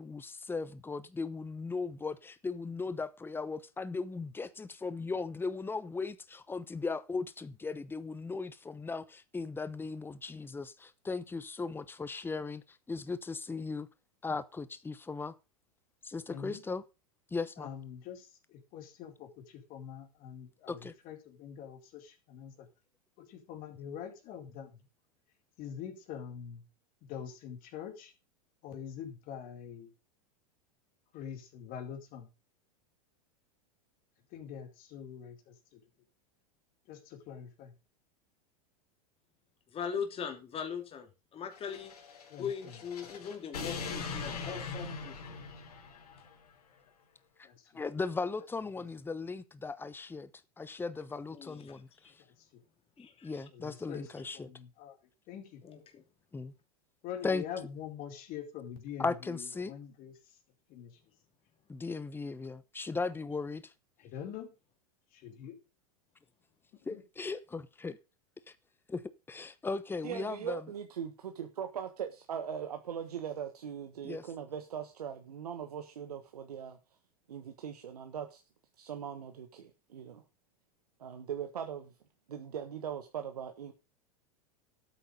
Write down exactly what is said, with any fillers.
will serve God. They will know God. They will know that prayer works, and they will get it from young. They will not wait until they are old to get it. They will know it from now in the name of Jesus. Thank you so much for sharing. It's good to see you, uh, Coach Ifoma. Sister um, Crystal? Yes, ma'am. Um, just a question for Coach Ifoma, and I okay. will try to bring her up so she can answer. Coach Ifoma, the writer of that, is it um, Dawson Church, or is it by Chris Vallotton? I think there are two writers to do it. Just to clarify. Vallotton, Vallotton. I'm actually going through even the work. Yeah, the Vallotton one is the link that I shared. I shared the Vallotton one. Yeah, that's the link I shared. All right, thank you. Thank you. Mm. Brother, Thank we have you. one more share from the D M V. I can see. When this finishes. D M V area. Should I be worried? I don't know. Should you? Okay. Okay, yeah, we have you um, need to put a proper text, uh, uh, apology letter to the yes. Queen of Vestas tribe. None of us showed up for their invitation, and that's somehow not okay. You know, um, they were part of the, their leader was part of our.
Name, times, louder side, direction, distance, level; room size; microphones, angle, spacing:
voice 1, 0.0-13.9 14.2-15.3 16.0-16.8 17.3-17.7 20.7-20.9 47.7-50.3 50.6-52.2 53.0-54.5 56.3-56.5 57.2-57.4 59.0-59.7 61.7-63.7 66.9-68.0 68.5-68.6 68.9-70.6 74.0-74.3, left 4 dB, 10° left, 1.0 m, -37 dB
voice 2, 16.3-16.6 17.6-22.7 23.2-24.8 25.6-26.6 27.1-28.1 28.6-29.9 31.1-32.3 34.3-35.8 36.9-37.7 42.3-42.8 47.4-47.7 52.1-52.6 53.5-55.0 55.3-55.6 57.0-60.4 60.7-61.0 64.0-64.5 65.1-65.6 66.8-67.0, left 8 dB, 50° left, 4.4 m, -45 dB
voice 3, 39.7-41.9 42.4-45.1 51.3-52.1 53.0-53.3 55.7-56.0, left 7 dB, 30° left, 3.1 m, -40 dB
sound 1, 41.6-46.3, left 5 dB, 85° left, 3.8 m, -41 dB
voice 4, 70.0-71.1 71.4-76.8 77.3-78.4 78.8-80.2 81.0-81.9 82.3-83.7, right 8 dB, 85° right, 1.4 m, -40 dB
12.0 x 8.7 x 5.2 m
hypercardioid pair, 100°, 19 cm